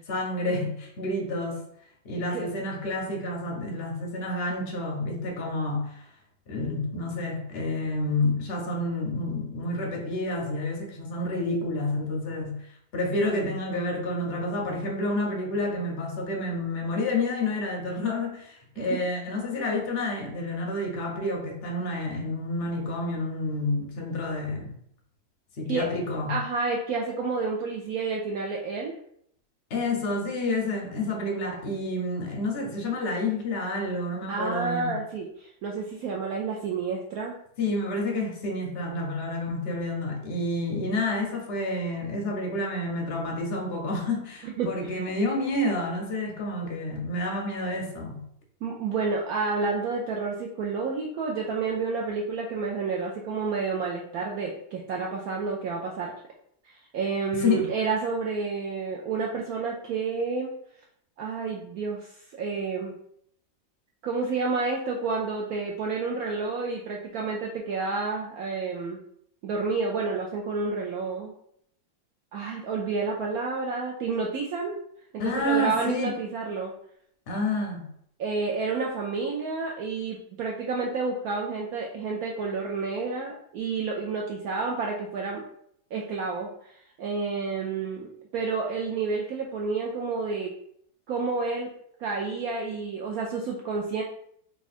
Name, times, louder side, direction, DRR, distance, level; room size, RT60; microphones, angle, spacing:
voice 1, 0.0-1.6 2.0-6.1 6.5-12.7 12.9-24.7 25.6-26.4 29.7-35.0 37.6-48.2 57.3-57.7 75.2-76.1 77.3-77.9, left 2 dB, 60° left, 0 dB, 0.6 m, -29 dB
voice 2, 2.1-2.5 18.8-19.0 25.7-25.9 26.3-28.9 34.3-37.3 44.4-44.9 48.6-56.1 56.9-60.5 61.2-63.0 64.0-69.0 69.4-71.3 72.3-74.8 75.1-76.7 78.2-85.4 85.9-88.1 88.3-90.5 91.1-91.7 92.0-94.0, right 4 dB, 80° right, -1 dB, 0.8 m, -30 dB
3.5 x 2.4 x 4.1 m, 0.69 s
omnidirectional pair, 2.1 m